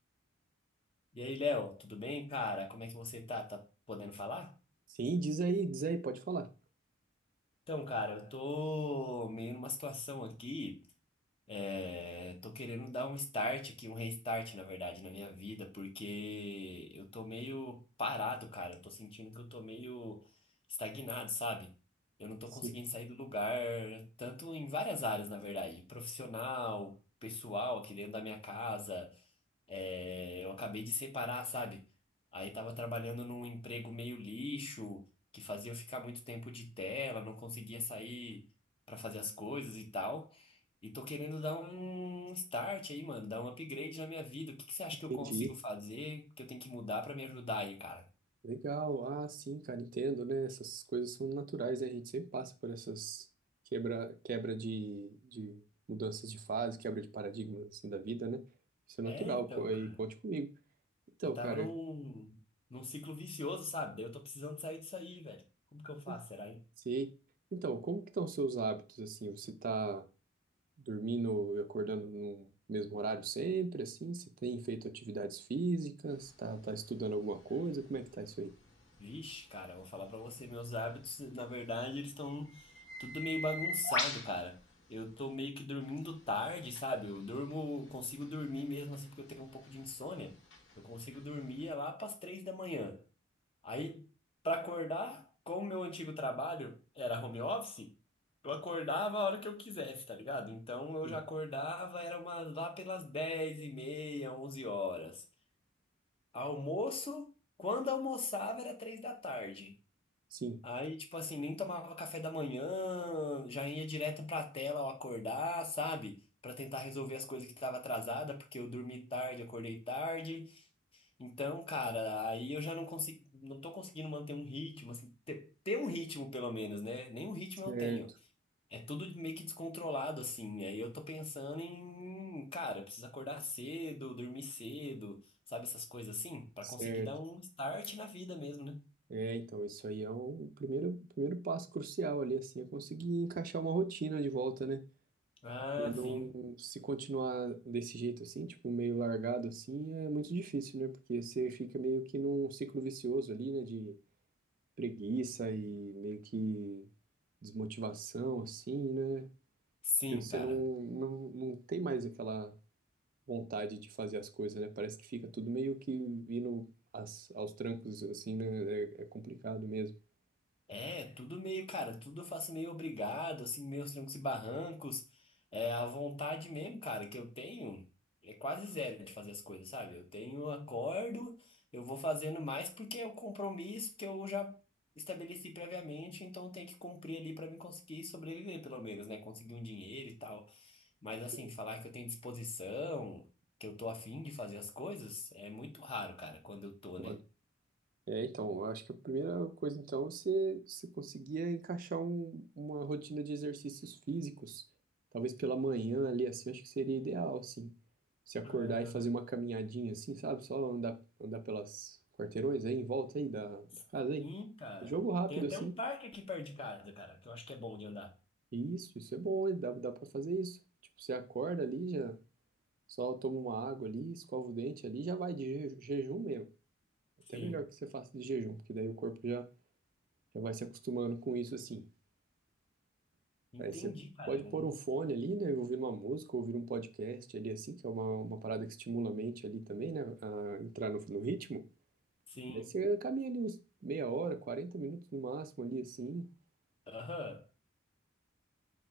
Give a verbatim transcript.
E aí, Léo, tudo bem, cara? Como é que você tá? Tá podendo falar? Sim, diz aí, diz aí, pode falar. Então, cara, eu tô meio numa situação aqui, é, tô querendo dar um start aqui, um restart, na verdade, na minha vida, porque eu tô meio parado, cara. Eu tô sentindo que eu tô meio estagnado, sabe? Eu não tô Sim. conseguindo sair do lugar, tanto em várias áreas, na verdade, profissional, pessoal, aqui dentro da minha casa. É, eu acabei de separar, sabe? Aí tava trabalhando num emprego meio lixo, que fazia eu ficar muito tempo de tela, não conseguia sair pra fazer as coisas e tal. E tô querendo dar um start aí, mano, dar um upgrade na minha vida. O que que você acha que eu consigo Entendi. fazer, que eu tenho que mudar pra me ajudar aí, cara? Legal. Ah, sim, cara, entendo, né? Essas coisas são naturais, né? A gente sempre passa por essas quebra, quebra de, de mudanças de fase, quebra de paradigma, assim, da vida, né? Isso é É, natural, pô, então, e cara, conte comigo. eu Então, tava cara, num, num ciclo vicioso, sabe? Daí eu tô precisando sair disso aí, velho. Como que eu faço, será, hein? sim. Então, como que estão os seus hábitos, assim? Você tá dormindo e acordando no mesmo horário sempre, assim? Você tem feito atividades físicas? Tá, tá estudando alguma coisa? Como é que tá isso aí? Vixe, cara, eu vou falar pra você, meus hábitos, na verdade, eles estão tudo meio bagunçado, cara. Eu tô meio que dormindo tarde, sabe? Eu durmo, consigo dormir mesmo assim porque eu tenho um pouco de insônia. Eu consigo dormir é lá pras três da manhã. Aí, pra acordar, como meu antigo trabalho era home office, eu acordava a hora que eu quisesse, tá ligado? Então eu já acordava, era uma, lá pelas dez e meia, onze horas. Almoço, quando almoçava era três da tarde. Sim. Aí, tipo assim, nem tomava café da manhã, já ia direto pra tela ao acordar, sabe? Pra tentar resolver as coisas que tava atrasada, porque eu dormi tarde, acordei tarde. Então, cara, aí eu já não consigo, não tô conseguindo manter um ritmo, assim, ter, ter um ritmo pelo menos, né? Nem um ritmo eu tenho. Certo. É tudo meio que descontrolado, assim. Aí eu tô pensando em, cara, eu preciso acordar cedo, dormir cedo, sabe? Essas coisas assim, pra conseguir dar Certo. um start na vida mesmo, né? É, então, isso aí é o primeiro, primeiro passo crucial ali, assim, é conseguir encaixar uma rotina de volta, né? E Ah, sim. não, se continuar desse jeito assim, tipo, meio largado assim, é muito difícil, né? Porque você fica meio que num ciclo vicioso ali, né? De preguiça e meio que desmotivação, assim, né? Porque Sim, você cara. não, não, não tem mais aquela vontade de fazer as coisas, né? Parece que fica tudo meio que vindo as, aos trancos, assim, né? É, é complicado mesmo. É, tudo meio, cara, tudo eu faço meio obrigado, assim, meus trancos e barrancos. É, a vontade mesmo, cara, que eu tenho é quase zero de fazer as coisas, sabe? Eu tenho, acordo, eu vou fazendo mais porque é o compromisso que eu já estabeleci previamente, então eu tenho que cumprir ali para me conseguir sobreviver, pelo menos, né? Conseguir um dinheiro e tal. Mas, assim, falar que eu tenho disposição, que eu tô afim de fazer as coisas, é muito raro, cara, quando eu tô, né? É, então, eu acho que a primeira coisa, então, é você, você conseguia encaixar um- uma rotina de exercícios físicos, talvez pela manhã ali, assim, eu acho que seria ideal, assim, se acordar e fazer uma caminhadinha, assim, sabe, só andar, andar pelas quarteirões aí, em volta aí da, da casa aí, Sim, cara. jogo Tem rápido, até um assim, parque aqui perto de casa, cara, que eu acho que é bom de andar. isso, isso é bom, hein, dá, dá pra fazer isso, tipo, você acorda ali, já só toma uma água ali, escova o dente ali, já vai de je- jejum mesmo, até melhor que Sim. você faça de jejum, porque daí o corpo já já vai se acostumando com isso assim. Aí você Entendi, cara. pode pôr um fone ali, né, ouvir uma música, ouvir um podcast ali assim, que é uma, uma parada que estimula a mente ali também, né, a entrar no, no ritmo. Aí Sim. você caminha ali uns meia hora, quarenta minutos no máximo ali assim. Aham.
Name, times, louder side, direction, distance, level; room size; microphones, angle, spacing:
voice 1, 1.1-4.5 7.7-10.8 11.5-20.3 20.8-21.7 22.2-29.1 29.7-31.8 32.3-35.0 35.3-38.4 38.9-40.6 40.8-48.1 59.0-59.9 61.4-62.4 62.7-65.4 65.7-66.6 79.0-82.7 83.0-84.6 84.9-90.4 90.8-93.0 93.6-94.1 94.4-97.9 98.4-105.2 106.3-107.3 107.6-109.7 110.6-116.2 116.4-120.6 120.9-128.1 128.7-135.2 135.5-138.9 145.4-146.3 159.8-160.6 170.7-175.0 175.5-177.8 178.2-184.6 185.0-193.2 193.6-197.2 208.4-209.1 214.2-215.0 215.3-218.1 227.3-227.6 233.5-234.8 242.3-242.6 246.9-247.5, left 2 dB, 30° left, 0.6 m, -40 dB
voice 2, 4.9-6.5 22.6-22.8 45.1-45.5 48.4-53.3 53.7-58.4 59.0-60.5 61.2-61.7 66.1-66.2 66.9-67.1 67.5-70.1 70.9-78.5 101.0-101.2 110.3-110.6 127.7-128.0 136.6-137.1 139.1-144.8 145.8-154.0 154.8-156.9 157.4-159.3 160.1-162.5 163.3-166.6 166.9-169.9 191.3-191.5 197.0-197.2 198.1-204.6 205.1-207.7 208.3-214.3 214.8-215.8 218.5-220.6 221.0-222.2 223.0-226.5 227.3-229.5 230.3-231.8 233.6-233.9 234.3-241.6 242.5-243.6 243.8-246.3, right 3 dB, 45° right, 0.4 m, -37 dB
sound 1, 76.1-85.4 85.8-91.7, left 2 dB, 70° left, 1.0 m, -44 dB
4.1 x 2.3 x 4.4 m
head